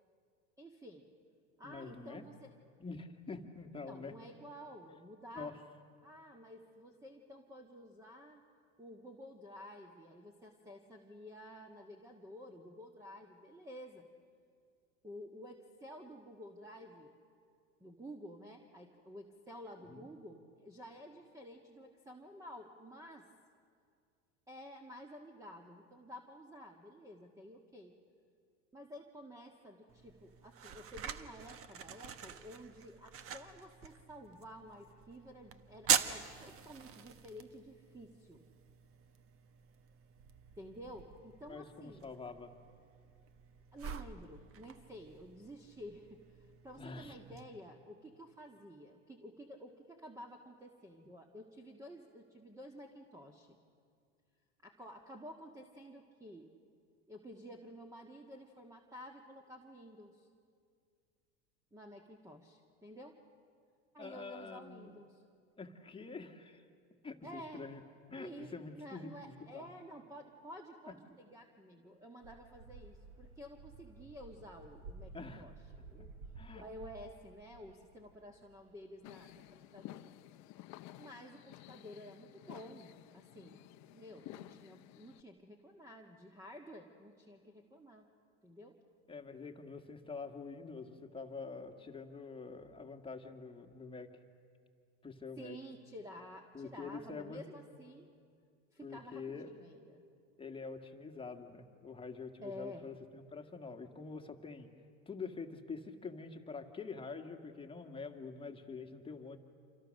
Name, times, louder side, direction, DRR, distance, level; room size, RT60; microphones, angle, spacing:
voice 1, 0.6-1.1 1.6-2.5 3.9-5.6 6.0-8.4 8.8-14.1 15.0-17.1 17.8-23.2 24.5-27.9 28.7-38.4 40.6-42.1 43.7-46.2 46.6-53.6 54.6-56.5 57.1-60.3 61.7-63.1 63.9-65.2 67.2-67.6 68.2-75.5 75.8-76.1 76.5-80.0 81.0-88.0 88.4-88.7 95.4-98.1 98.7-100.0 102.4-102.8, equal, 10° right, 3 dB, 1.6 m, -51 dB
voice 2, 1.6-2.2 2.8-4.1 5.4-5.6 19.9-20.1 41.5-42.5 46.8-47.2 64.0-65.0 65.6-66.6 67.0-67.8 68.1-69.7 70.9-71.0 75.1-75.5 76.4-76.7 89.1-94.1 95.0-95.6 96.5-97.4 98.8-99.7 100.4-104.7 105.1-109.4, left 4 dB, 15° left, 5 dB, 1.8 m, -46 dB
match strike, 29.9-47.4, right 8 dB, 35° right, 1.2 m, -43 dB
sound 1, 72.2-79.6, right 3 dB, 60° right, 2.8 m, -54 dB
sound 2, 79.0-85.2, left 15 dB, 50° left, 0.9 m, -53 dB
28.5 x 26.5 x 6.5 m, 2.2 s
supercardioid pair, 110°, 36 cm